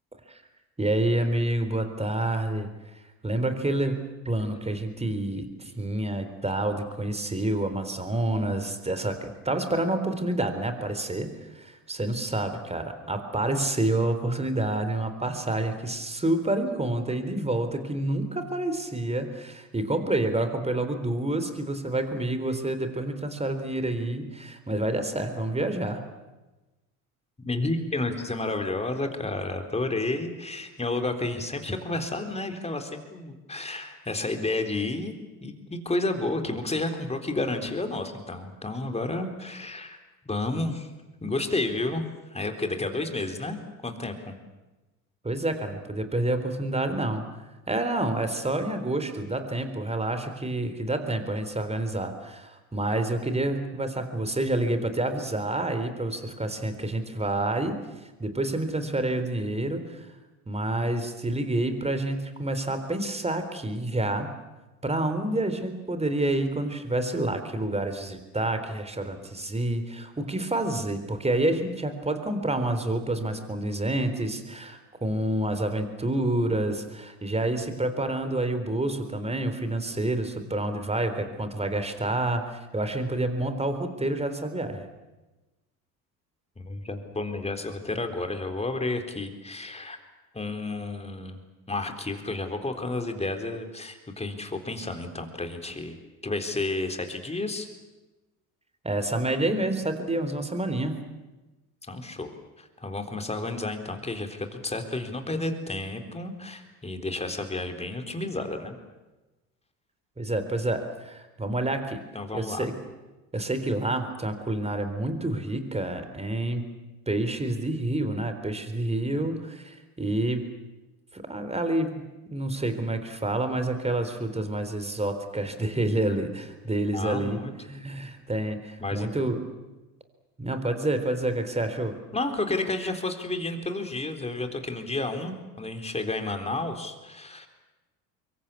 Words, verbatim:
E aí, amigo, boa tarde. Lembra aquele plano que a gente tinha e tal, de conhecer o Amazonas? Dessa... Tava esperando uma oportunidade, né? Aparecer. Você não sabe, cara. Apareceu a oportunidade, uma passagem aqui super em conta e de volta que nunca aparecia. E comprei. Agora comprei logo duas que você vai comigo, você depois me transfere o dinheiro aí. Mas vai dar certo, vamos viajar. Me diga que notícia maravilhosa, cara. Adorei. Em um lugar que a gente sempre tinha conversado, né? A gente tava sempre com essa ideia de ir. E, e coisa boa. Que bom que você já comprou, que garantiu é nosso, então. Então agora vamos. Gostei, viu? Aí é o quê? Daqui a dois meses, né? Quanto tempo? Pois é, cara, não podia perder a oportunidade, não. É, não, é só em agosto, dá tempo, relaxa que, que dá tempo a gente se organizar. Mas eu queria conversar com você, já liguei para te avisar aí, para você ficar ciente que a gente vai. Depois você me transfere aí o dinheiro, mas te liguei para a gente começar a pensar aqui já para onde a gente poderia ir quando estivesse lá, que lugares visitar, que restaurantes ir, o que fazer, porque aí a gente já pode comprar umas roupas mais condizentes com as aventuras, já ir se preparando aí o bolso também, o financeiro, para onde vai, o que, é, quanto vai gastar. Eu acho que a gente podia montar o roteiro já dessa viagem. Já vou planejar seu roteiro agora. Já vou abrir aqui um, um arquivo que eu já vou colocando as ideias do que a gente for pensando, então, pra gente. Que vai ser sete dias. É essa média aí mesmo, sete dias, uma semaninha. Então, show. Então vamos começar a organizar então, que aí já fica tudo certo pra gente não perder tempo e deixar essa viagem bem otimizada, né? Pois é, pois é. Vamos olhar aqui. Então Eu vamos lá. sei, eu sei que lá tem uma culinária muito rica em peixes de rio, né? Peixes de rio e a- ali, não sei como é que fala, mas aquelas frutas mais exóticas dele ali, deles Ah, ali. muito. Tem Mas muito. Não, pode dizer, pode dizer o que é que você achou. não, que eu queria que a gente já fosse dividindo pelos dias. Eu já tô aqui no dia um, quando a gente chegar em Manaus.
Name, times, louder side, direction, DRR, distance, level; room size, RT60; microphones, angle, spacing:
voice 1, 0.8-2.7 3.2-4.0 4.3-26.0 45.2-47.2 47.7-57.7 58.2-60.1 60.5-64.3 64.8-84.8 98.8-101.0 110.2-112.0 112.3-112.7 113.3-116.6 117.1-120.5 121.1-122.0 122.3-127.4 127.7-129.4 130.4-131.9, right 1 dB, 15° right, 9 dB, 3.9 m, -28 dB
voice 2, 27.4-40.0 40.3-40.9 41.2-44.4 86.6-90.0 90.3-91.4 91.7-96.0 96.2-97.7 101.8-108.8 112.1-112.7 126.9-127.5 128.8-129.1 132.1-137.5, left 2 dB, 15° left, 6 dB, 3.9 m, -31 dB
25.0 x 23.0 x 8.5 m, 1.1 s
hypercardioid pair, 60°, 44 cm